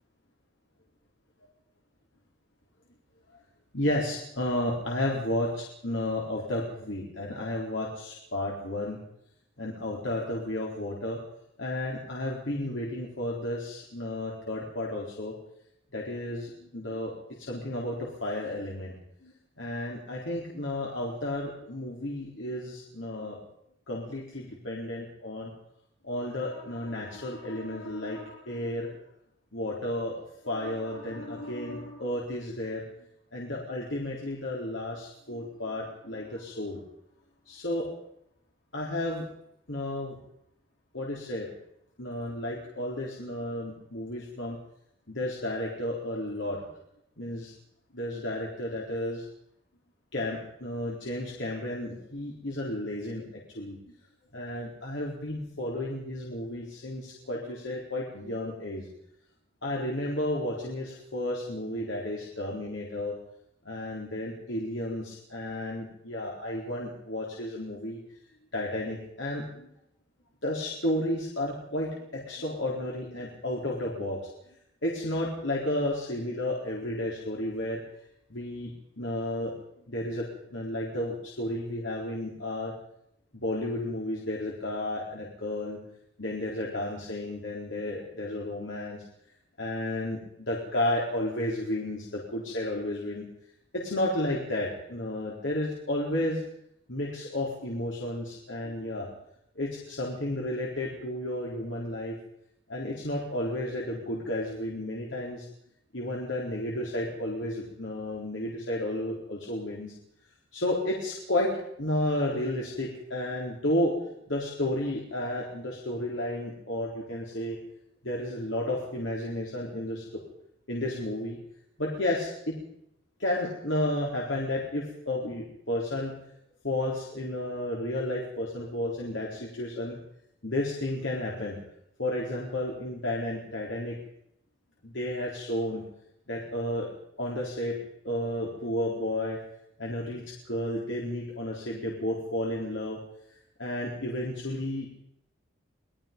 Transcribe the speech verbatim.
Yes, uh, I have watched uh, Avatar V, and I have watched part one and Avatar the Way of Water, and I have been waiting for this uh, third part also. That is the it's something about the fire element, and I think uh, Avatar movie is uh, completely dependent on all the uh, natural elements like air, water, fire, then again earth is there, and the ultimately the last fourth part like the soul. So I have no what is said no, like all these no, movies from this director a lot means this director that is Cam, uh, James Cameron. He is a legend actually, and I have been following his movies since quite you say quite young age. I remember watching his first movie that is Terminator and then Aliens, and yeah, I even watched his movie Titanic, and the stories are quite extraordinary and out of the box. It's not like a similar everyday story where we uh, there is a like the story we have in our Bollywood movies. There is a guy and a girl, then there's a dancing, then there there's a romance, and the guy always wins. The good side always wins. It's not like that. No, there is always mix of emotions, and yeah, it's something related to your human life, and it's not always that the good guys win. Many times even the negative side always uh, negative side al- also wins. So it's quite uh, realistic, and though the story uh, the storyline, or you can say there is a lot of imagination in the sto- in this movie, but yes, it can uh, happen that if a person falls in a real life person falls in that situation, this thing can happen. For example, in Titan- titanic they had shown that uh, on the ship a poor boy and a rich girl they meet on a ship, they both fall in love, and eventually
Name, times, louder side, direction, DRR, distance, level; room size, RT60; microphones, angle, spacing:
voice 1, 3.7-9.0 9.6-11.2 11.6-15.3 15.9-18.9 19.2-23.4 23.9-25.5 26.0-28.9 29.5-30.2 30.4-32.8 33.3-36.8 37.5-37.9 38.7-39.2 39.7-40.2 40.9-41.5 42.0-44.6 45.1-46.6 47.2-47.5 47.9-49.2 50.1-53.2 53.5-53.8 54.3-58.9 59.6-63.1 63.6-68.0 68.5-69.7 70.4-74.2 74.8-77.8 78.3-78.7 79.0-79.5 79.9-82.7 83.3-85.8 86.2-89.0 89.6-93.2 93.7-96.4 96.9-99.1 99.6-102.2 102.7-105.5 105.9-109.9 110.5-111.5 111.8-113.9 114.3-117.6 118.0-120.2 120.7-121.4 121.8-122.5 123.2-126.1 126.6-130.0 130.4-131.6 132.0-134.0 134.8-135.8 136.3-136.9 137.2-137.8 138.0-139.4 139.8-143.0 143.6-144.9, left 1 dB, 80° left, -3 dB, 4.2 m, -32 dB
26.0 x 19.0 x 5.4 m, 0.76 s
head